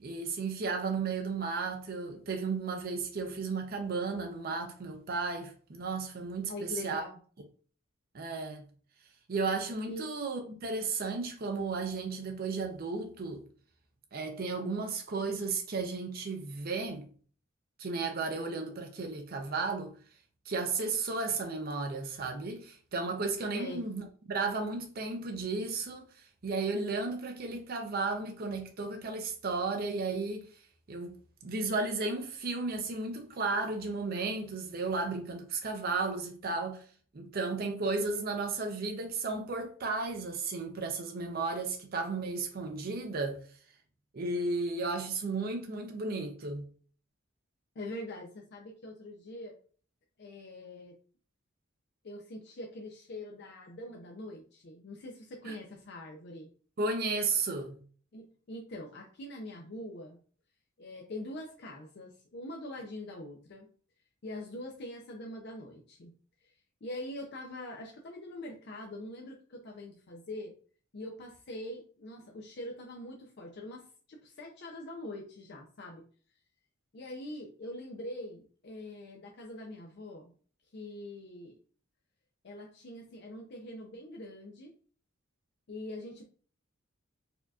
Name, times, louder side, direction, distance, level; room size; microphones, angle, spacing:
voice 1, 0.0-7.0 8.1-8.7 9.3-13.4 14.1-17.1 17.8-19.9 20.5-30.5 30.9-31.2 31.4-36.8 37.1-43.4 44.1-46.7 55.4-55.6 56.8-57.8, right 3 dB, 45° right, 0.5 m, -34 dB
voice 2, 6.5-7.2 9.9-10.1 23.5-23.8 47.8-49.5 50.2-51.0 52.0-56.5 58.1-60.2 60.8-63.7 64.2-66.1 66.4-66.5 66.8-70.6 70.9-76.1 76.9-80.3 80.7-81.6 82.4-84.7 85.7-86.2, left 1 dB, 55° left, 0.5 m, -43 dB
4.2 x 2.7 x 2.3 m
head